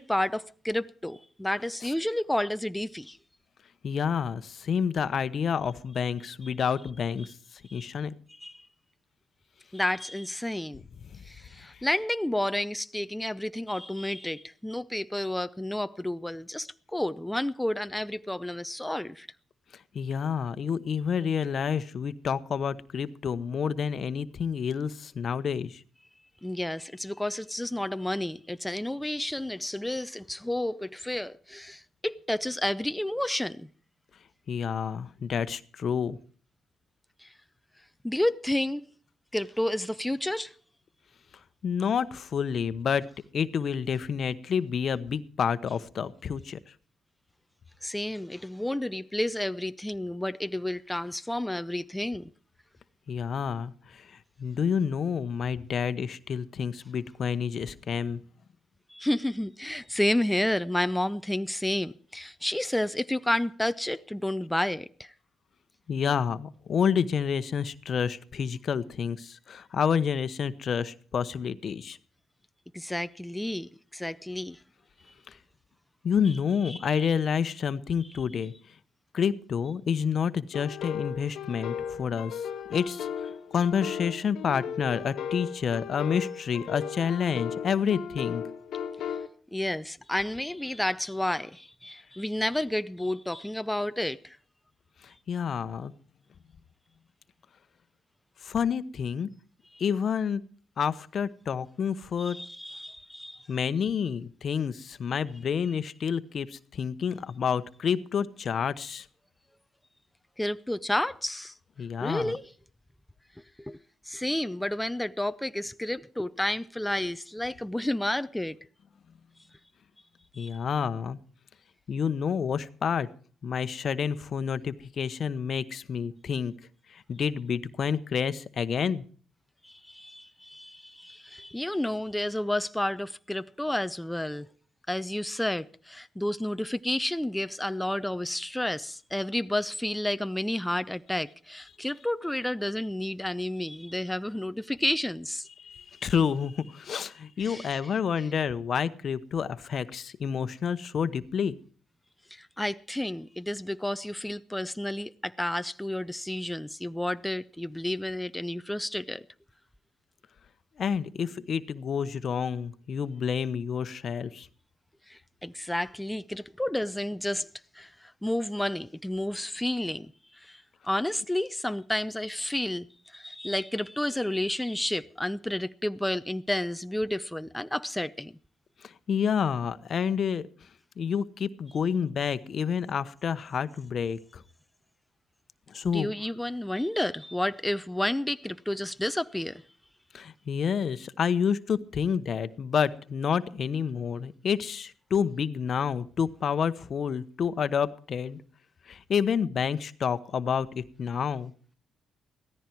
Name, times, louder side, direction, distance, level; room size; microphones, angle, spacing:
voice 1, 0.0-3.2 7.7-7.9 8.4-8.7 9.7-10.8 11.2-19.3 26.4-33.7 37.2-37.3 38.0-38.9 39.3-40.5 47.8-52.3 58.9-65.1 72.7-74.6 76.6-77.1 89.0-89.2 89.5-94.4 102.2-103.5 110.4-111.5 112.0-112.4 113.6-113.8 114.1-118.6 120.4-120.6 129.6-134.5 134.9-145.5 147.4-147.8 152.3-159.2 165.1-167.5 167.7-178.3 185.8-189.6, left 1 dB, 5° left, 0.6 m, -31 dB
voice 2, 3.8-8.2 11.1-11.2 11.7-11.9 19.7-25.8 34.5-36.2 41.6-43.1 43.3-46.6 53.1-58.2 65.9-72.0 75.3-75.4 76.0-78.5 79.1-83.1 83.5-88.4 95.0-95.9 98.4-99.3 99.8-100.4 100.8-102.4 103.5-109.1 111.8-112.4 120.3-121.2 121.9-123.1 123.4-126.5 126.9-129.0 145.6-151.6 160.8-164.5 178.8-180.5 181.0-184.4 185.7-186.1 190.1-198.4 198.9-201.5, left 7 dB, 60° left, 0.9 m, -29 dB
sound 1, 80.5-89.3, left 8 dB, 80° left, 1.3 m, -36 dB
16.5 x 14.0 x 4.6 m
cardioid pair, 70°, 0 cm